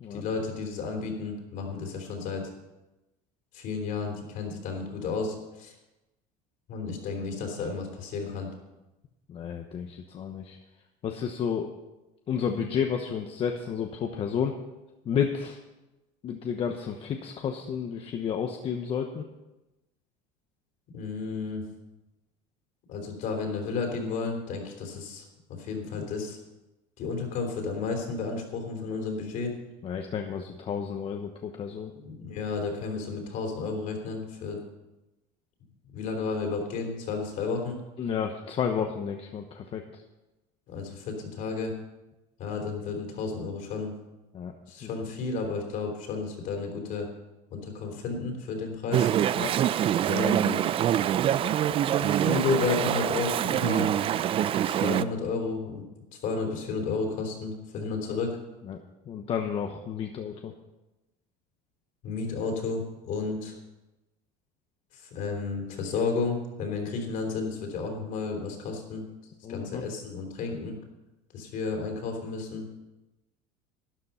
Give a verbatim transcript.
Die Ja. Leute, die das anbieten, machen das ja schon seit vielen Jahren, die kennen sich damit gut aus. Und ich denke nicht, dass da irgendwas passieren kann. Nee, denke ich jetzt auch nicht. Was ist so unser Budget, was wir uns setzen, so pro Person? Mit, mit den ganzen Fixkosten, wie viel wir ausgeben sollten? Mm, Also da wir in eine Villa gehen wollen, denke ich, dass es auf jeden Fall das, die Unterkunft wird am meisten beanspruchen von unserem Budget. Ja, ich denke mal so tausend Euro pro Person. Ja, da können wir so mit tausend Euro rechnen für wie lange wollen wir überhaupt gehen? Zwei bis drei Wochen? Ja, zwei Wochen, denke ich mal, perfekt. Also vierzehn Tage. Ja, dann würden tausend Euro schon, Ja. das ist schon viel, aber ich glaube schon, dass wir da eine gute Unterkunft finden für den Preis. zweihundert Euro, zweihundert bis vierhundert Euro kosten für hin und zurück. Ja. Und dann noch ein Mietauto. Mietauto und ähm, Versorgung, wenn wir in Griechenland sind, das wird ja auch nochmal was kosten. Das ganze Mhm. Essen und Trinken, das wir einkaufen müssen.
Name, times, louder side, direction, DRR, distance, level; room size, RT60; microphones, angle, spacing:
voice 1, 0.1-2.5 3.5-5.7 6.7-8.5 20.9-21.6 22.9-25.2 25.5-26.4 27.0-29.5 32.0-34.6 35.9-37.8 40.7-41.7 42.4-43.9 44.7-47.1 47.5-49.1 50.0-50.6 52.0-53.9 54.6-55.8 56.2-58.4 62.0-63.5 64.9-69.0 69.5-70.7 71.3-72.7, left 4 dB, 55° left, 3 dB, 3.5 m, -32 dB
voice 2, 9.3-10.6 11.0-11.7 12.3-14.6 15.0-15.6 16.2-19.2 29.8-31.9 38.0-40.0 44.3-44.5 44.8-44.9 49.3-49.5 57.7-57.9 58.7-58.8 59.1-60.5 69.4-69.8, left 7 dB, 35° left, 4 dB, 1.0 m, -31 dB
Chatter / Stream, 48.9-55.0, right 10 dB, 35° right, 0.4 m, -25 dB
12.5 x 10.5 x 5.7 m, 1.0 s
cardioid pair, 140°, 16 cm